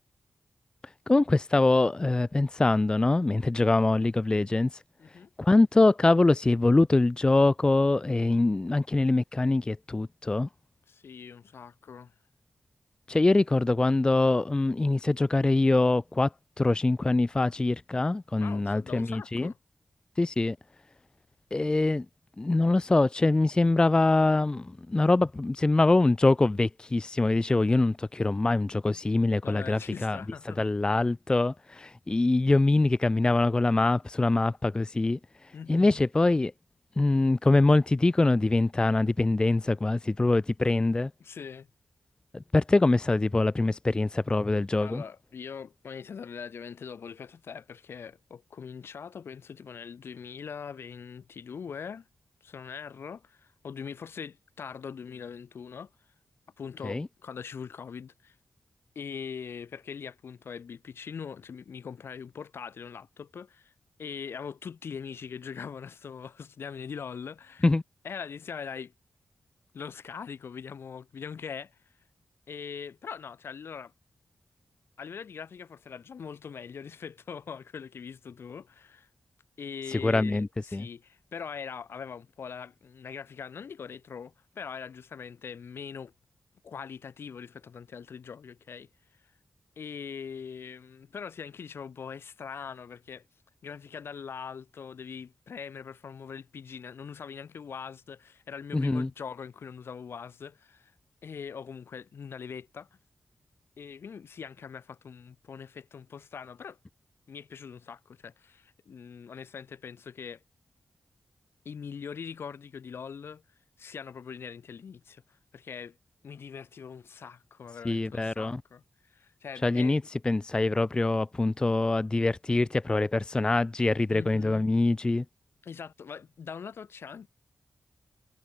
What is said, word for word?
Comunque stavo eh, pensando, no? Mentre giocavamo a League of Legends, Mhm. quanto cavolo si è evoluto il gioco e in- anche nelle meccaniche e tutto. Sì, un sacco. Cioè, io ricordo quando mm, iniziai a giocare io quattro cinque anni fa circa Ah, un con sa- da altri un amici. sacco. Sì, sì. E non lo so, cioè, mi sembrava una roba, mi sembrava un gioco vecchissimo, che dicevo, io non toccherò mai un gioco simile con la Vabbè, ci grafica sta. vista dall'alto, i- gli omini che camminavano con la mappa, sulla mappa così. E Mhm. invece poi, mh, come molti dicono, diventa una dipendenza quasi, proprio ti prende. Sì. Per te com'è stata tipo la prima esperienza proprio del gioco? Allora, io ho iniziato relativamente dopo rispetto a te perché ho cominciato, penso, tipo nel duemilaventidue, se non erro, o duemila forse tardo duemilaventuno, appunto Ok, quando ci fu il Covid. E perché lì appunto ebbi il P C nuovo, cioè mi, mi comprai un portatile, un laptop e avevo tutti gli amici che giocavano a sto, a sto diamine di LOL e allora iniziai, dai, lo scarico, vediamo, vediamo che è. E, però no, cioè allora a livello di grafica forse era già molto meglio rispetto a quello che hai visto tu. E sicuramente sì. sì, però era, aveva un po' la, una grafica, non dico retro, però era giustamente meno qualitativo rispetto a tanti altri giochi, ok? E... Però sì, anche io dicevo, boh, è strano perché grafica dall'alto, devi premere per far muovere il P G, ne- non usavi neanche W A S D, era il mio primo Mhm. gioco in cui non usavo W A S D, e- o comunque una levetta. E quindi sì, anche a me ha fatto un po' un effetto un po' strano, però mi è piaciuto un sacco, cioè, mh, onestamente penso che i migliori ricordi che ho di LoL siano proprio inerenti all'inizio, perché mi divertivo un sacco, ma Sì, veramente un vero. sacco. Cioè, Cioè, agli è... inizi pensai proprio appunto a divertirti, a provare i personaggi, a ridere con i tuoi Mhm. amici. Esatto, ma da un lato c'è anche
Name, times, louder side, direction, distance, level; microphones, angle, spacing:
voice 1, 1.1-4.7 5.4-10.5 13.1-16.3 16.6-19.5 20.2-20.6 21.5-22.1 22.4-30.2 30.6-35.2 35.7-36.5 37.0-41.1 42.3-45.0 56.8-57.1 67.6-67.8 79.9-80.9 98.7-99.1 117.8-118.6 119.6-125.2, left 2 dB, 20° left, 0.4 m, -24 dB
voice 2, 5.0-5.3 10.9-12.1 18.4-19.6 29.4-30.6 35.5-36.0 41.2-41.7 44.8-52.1 52.4-55.9 56.6-58.4 58.9-63.7 64.0-67.7 68.0-68.9 69.7-71.8 72.5-73.9 75.0-79.1 79.6-86.1 86.6-88.9 89.8-93.2 93.6-100.9 101.2-102.9 103.8-106.8 107.3-110.4 111.6-113.4 113.8-116.0 116.2-120.0 124.1-124.6 125.6-127.3, left 6 dB, 75° left, 3.3 m, -42 dB
wide cardioid pair, 85°, 4 cm